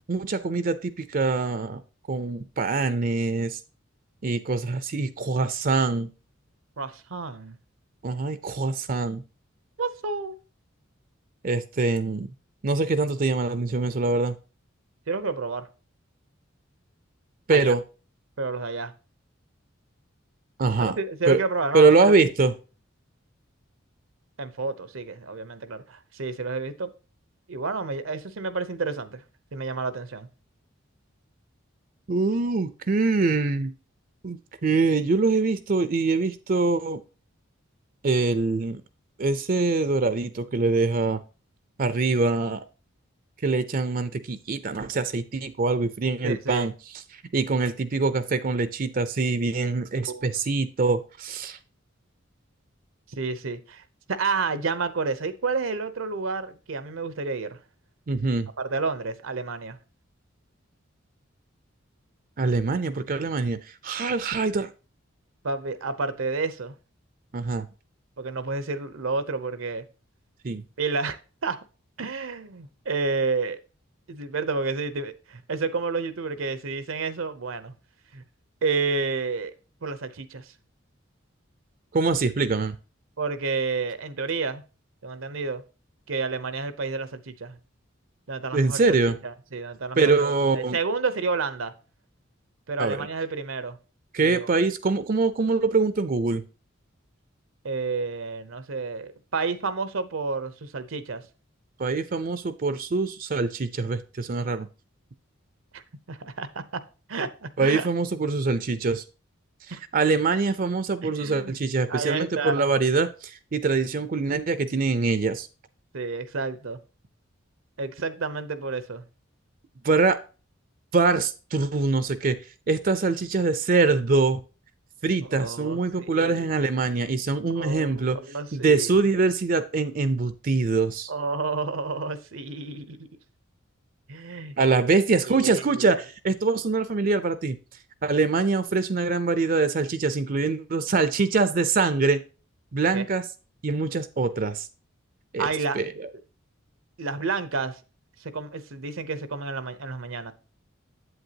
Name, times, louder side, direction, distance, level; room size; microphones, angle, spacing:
voice 1, 0.1-1.8 2.1-3.6 4.2-6.1 8.0-9.2 11.4-12.3 12.6-14.4 17.5-17.8 20.6-21.0 21.3-21.4 21.7-22.5 32.1-33.7 34.2-37.0 38.0-38.8 39.2-41.2 41.8-42.6 43.4-46.7 47.3-51.6 58.1-58.5 62.4-63.6 63.8-64.7 67.3-67.7 70.4-70.6 81.9-82.8 88.5-89.2 90.0-90.8 92.8-93.1 94.1-96.4 101.8-104.7 107.6-109.0 109.9-115.5 119.8-120.2 120.9-122.4 122.7-124.4 125.0-128.2 128.5-131.1 134.6-137.6 138.0-142.2 142.7-143.2 143.6-144.7 145.3-145.5 145.7-145.9, right 3 dB, 45° right, 0.5 m, -24 dB
voice 2, 6.8-7.6 9.8-10.4 15.1-15.7 17.5-17.7 18.4-18.9 20.8-22.1 24.4-26.9 27.5-29.2 29.5-30.3 46.2-46.7 49.9-50.3 53.2-57.6 58.6-59.8 65.4-66.7 68.2-69.8 70.8-71.6 72.0-73.6 74.1-77.7 78.1-78.2 78.6-79.5 79.8-80.5 83.2-84.6 85.0-85.6 86.1-87.6 88.3-88.8 89.2-91.7 92.7-93.8 94.2-94.5 97.6-101.2 105.7-105.8 106.1-106.8 107.1-107.9 109.7-109.8 111.0-111.5 111.9-112.7 115.9-116.8 117.8-119.0 125.2-126.5 127.6-128.9 131.1-133.0 134.1-134.9 135.3-135.6 142.9-143.0 145.4-145.8 147.0-147.8 148.2-150.3, right 4 dB, 80° right, 0.8 m, -30 dB
8.3 x 8.0 x 2.8 m
head